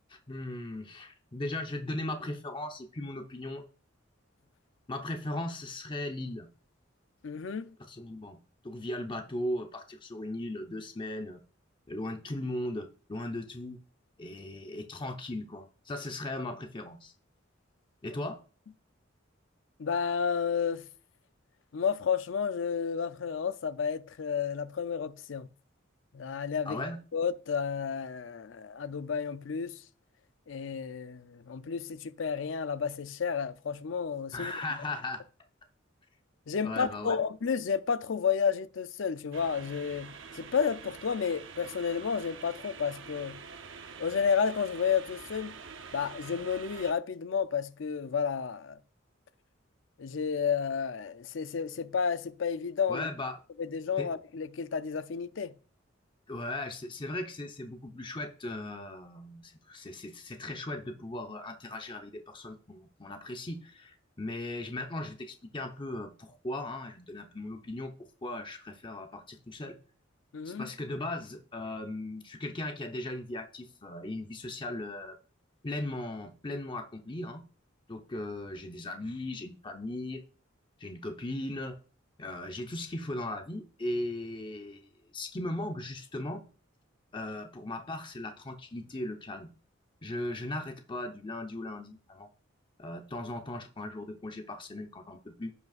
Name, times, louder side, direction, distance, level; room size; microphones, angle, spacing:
voice 1, 0.1-3.6 4.9-6.5 7.9-8.4 8.6-11.4 11.9-13.8 14.2-17.1 18.0-18.4 26.6-27.0 34.3-35.2 36.6-37.2 52.9-53.4 54.0-54.1 56.3-67.9 68.2-69.8 70.4-75.2 75.6-77.4 77.9-80.2 80.8-81.8 82.2-86.5 87.1-89.5 90.0-92.3 92.8-95.5, left 1 dB, 25° left, 0.8 m, -38 dB
voice 2, 7.2-7.7 19.8-20.9 21.7-25.5 26.1-26.8 27.1-29.8 30.5-34.5 36.5-43.4 44.0-45.6 45.9-48.8 50.0-53.0 53.6-55.5 70.3-70.7, left 6 dB, 70° left, 0.5 m, -31 dB
sound 1, 39.3-46.9, right 5 dB, 75° right, 0.7 m, -46 dB
15.5 x 5.4 x 2.4 m
head